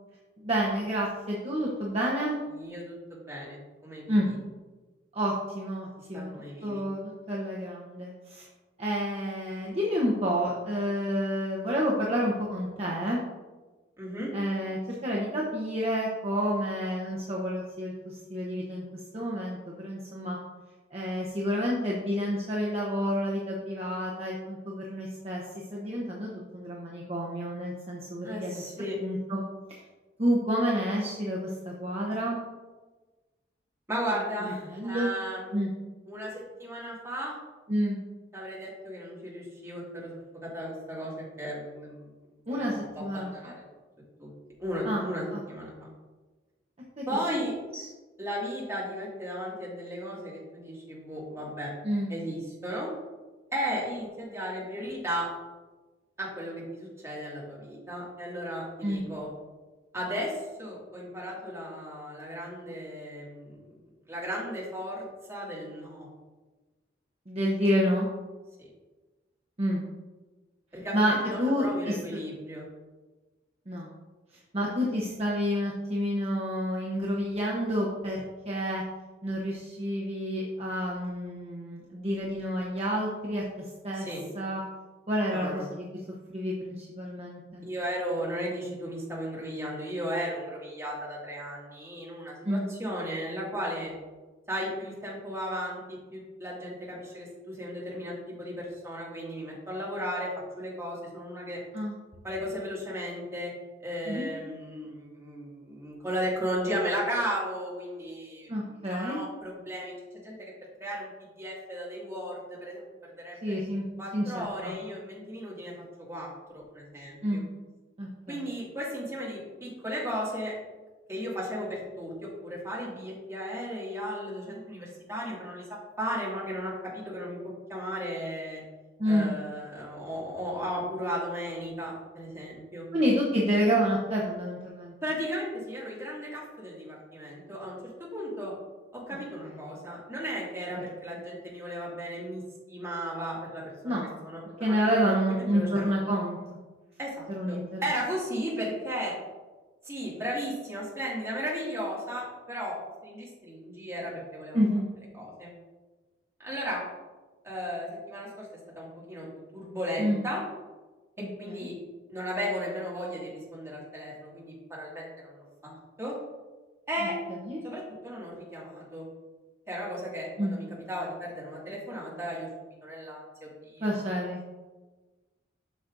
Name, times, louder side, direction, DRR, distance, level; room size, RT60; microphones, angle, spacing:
voice 1, 0.4-2.4 4.1-4.3 5.1-6.3 6.6-8.4 8.8-13.2 14.3-18.8 19.1-20.4 20.9-25.4 25.7-28.5 29.0-29.4 29.7-29.8 30.2-32.4 34.4-35.1 35.5-35.7 37.7-38.0 42.5-43.3 44.8-45.0 45.3-45.4 47.0-47.1 47.7-47.9 51.8-52.1 58.8-59.1 67.3-68.1 69.6-69.8 70.9-72.2 73.7-73.9 74.5-78.8 79.2-83.4 83.8-84.1 84.3-84.6 85.1-85.8 86.3-87.6 92.4-92.7 101.7-101.9 104.1-104.3 108.5-109.2 113.4-113.8 114.1-114.7 117.2-117.5 118.0-118.5 129.0-129.3 132.9-134.9 140.7-140.8 143.8-144.0 144.6-146.4 147.3-147.8 154.5-154.9 160.0-160.2 161.2-161.7 167.3-167.6 170.4-170.5 173.8-174.4, equal, 35° right, -4 dB, 0.9 m, -29 dB
voice 2, 2.5-4.4 6.1-6.8 14.0-14.3 28.2-29.0 33.9-35.7 36.1-37.3 38.3-41.1 41.4-42.8 43.1-43.5 44.2-44.3 44.6-45.9 47.1-47.5 48.2-51.7 52.1-52.9 53.5-55.3 56.2-59.3 59.9-60.3 60.6-63.8 64.1-65.0 65.3-66.1 68.6-68.7 70.7-72.7 83.9-84.2 85.3-85.7 87.6-93.9 94.5-100.3 100.6-101.6 102.2-103.5 103.8-109.9 110.2-110.5 110.8-111.1 111.4-113.6 114.0-116.3 116.5-117.4 118.3-120.5 121.1-125.6 126.0-127.4 127.7-128.6 129.1-132.9 135.0-138.5 138.9-142.4 142.7-145.9 147.0-149.1 149.8-152.8 153.0-154.6 155.1-155.5 156.4-156.8 157.4-158.5 158.8-159.3 159.5-160.4 161.2-161.7 162.1-165.3 165.6-166.2 166.9-167.2 167.6-169.0 169.7-172.5 172.8-174.1, equal, 15° right, -6 dB, 2.1 m, -35 dB
8.2 x 6.0 x 2.6 m, 1.2 s
head